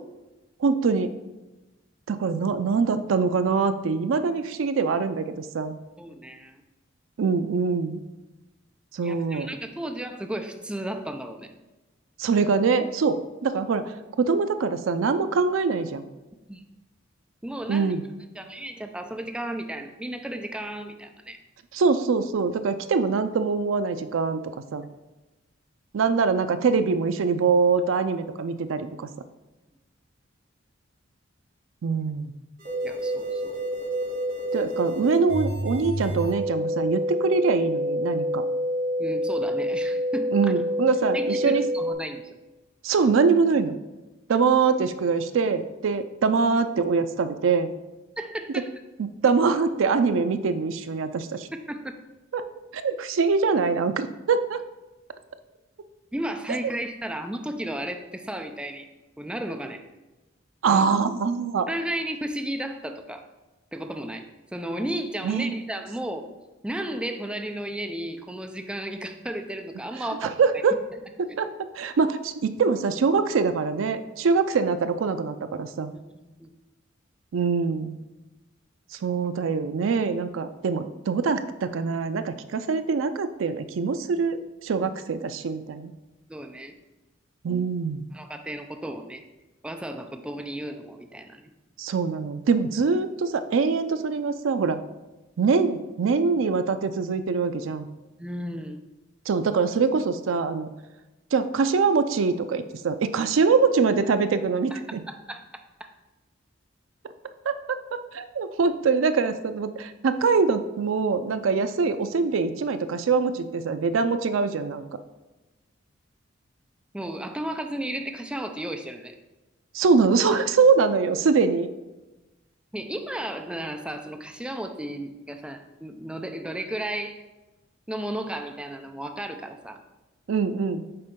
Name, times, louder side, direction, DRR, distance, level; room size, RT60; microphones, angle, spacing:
voice 1, 0.6-1.1 2.1-5.8 7.2-8.0 8.9-9.5 12.2-16.1 17.7-18.1 21.7-24.4 24.7-24.9 25.9-29.1 31.8-32.3 34.5-38.5 40.3-41.6 42.8-43.8 44.3-47.7 49.2-51.5 52.3-52.4 52.7-54.6 60.6-61.7 65.2-65.6 70.2-70.8 71.2-71.5 71.8-75.9 77.3-78.0 79.0-85.9 87.4-88.0 91.8-94.8 95.4-97.9 99.3-100.7 101.3-105.0 107.5-107.6 107.9-114.9 119.7-121.7 130.3-130.8, right 5 dB, 85° right, 10 dB, 0.4 m, -23 dB
voice 2, 6.0-6.6 9.0-11.5 16.5-16.6 17.4-17.9 18.4-21.4 32.8-33.6 39.0-40.4 41.1-42.3 44.3-44.5 48.2-48.7 51.7-52.0 56.1-58.9 59.2-59.8 60.7-60.8 61.7-63.2 63.7-64.2 64.5-66.2 66.6-70.3 71.3-71.4 76.4-76.5 86.3-86.8 88.1-89.2 89.6-91.5 98.2-98.8 104.7-104.8 105.1-105.4 105.8-105.9 116.9-119.2 122.7-127.2 127.9-129.8, right 1 dB, 5° right, 5 dB, 0.4 m, -34 dB
sound 1, 32.6-41.9, equal, 45° right, 2.2 m, -28 dB
6.8 x 4.3 x 3.7 m, 1.1 s
head